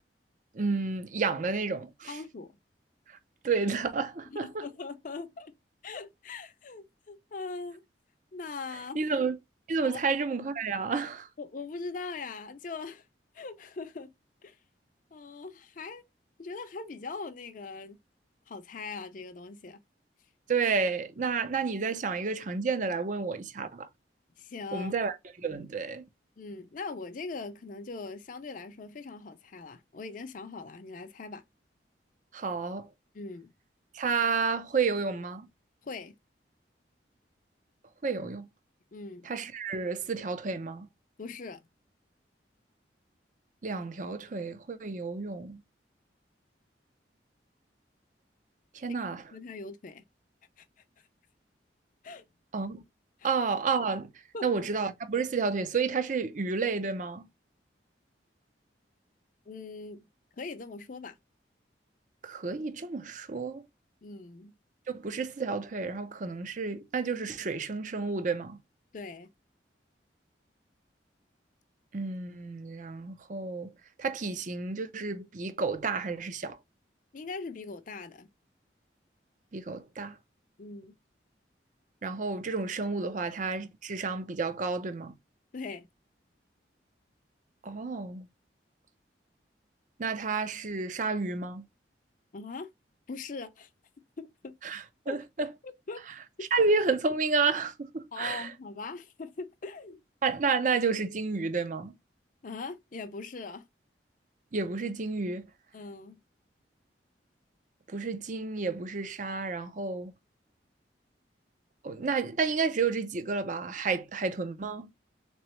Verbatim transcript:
嗯，养的那种。仓鼠。对的。嗯，那你怎么你怎么猜这么快呀？我我不知道呀，就嗯，还我觉得还比较那个好猜啊，这个东西。对，那那你再想一个常见的来问我一下吧，我们再行，来一轮。对，嗯，那我这个可能就相对来说非常好猜了，我已经想好了，你来猜吧。好，嗯，它会游泳吗？会。会游泳。嗯，它是四条腿吗？不是。两条腿会游泳。天呐！说它有腿。哦哦哦，那我知道它不是四条腿，所以它是鱼类，对吗？嗯，可以这么说吧。可以这么说，嗯，就不是四条腿，然后可能是，那就是水生生物，对吗？对。嗯，然后它体型就是比狗大还是小？应该是比狗大的。比狗大。嗯，然后这种生物的话，它智商比较高，对吗？对。哦，那它是鲨鱼吗？啊，不是。鲨鱼也很聪明啊。哦，好吧。那那那就是鲸鱼，对吗？啊，也不是啊。也不是鲸鱼，嗯，不是鲸，也不是鲨，然后哦，那那应该只有这几个了吧？海海豚吗？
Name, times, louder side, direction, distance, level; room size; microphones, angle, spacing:
voice 1, 0.5-2.1 3.4-4.7 8.9-9.3 9.7-11.3 20.5-23.9 24.7-26.0 32.3-32.9 33.9-35.5 38.0-38.5 39.3-40.9 43.6-45.6 48.7-49.2 52.5-52.8 53.2-54.1 54.4-57.3 62.2-63.6 64.9-68.6 71.9-73.7 74.0-76.6 79.5-80.2 82.0-85.2 87.6-88.3 90.0-91.7 94.6-95.5 96.5-98.5 100.2-101.9 104.5-105.5 107.9-110.1 111.8-114.9, right 4 dB, 45° right, 0.5 m, -31 dB
voice 2, 2.0-2.6 4.3-5.5 5.8-7.8 8.3-9.1 9.8-10.0 11.4-13.1 13.3-14.1 14.4-14.6 15.1-16.0 16.4-18.0 18.5-19.8 24.4-24.9 26.4-31.4 33.1-33.5 35.8-36.2 38.9-39.3 41.2-41.6 48.9-49.0 49.3-50.0 50.6-50.7 52.0-52.2 53.2-53.3 54.3-54.5 59.5-60.1 60.4-61.2 64.0-64.6 68.9-69.3 77.1-78.3 80.6-80.9 85.5-85.9 92.3-92.7 93.1-93.7 94.2-94.5 95.1-95.2 95.6-96.0 98.1-100.0 102.4-103.7 105.7-106.2, left 4 dB, 50° left, 0.5 m, -41 dB
3.8 x 3.0 x 3.0 m
head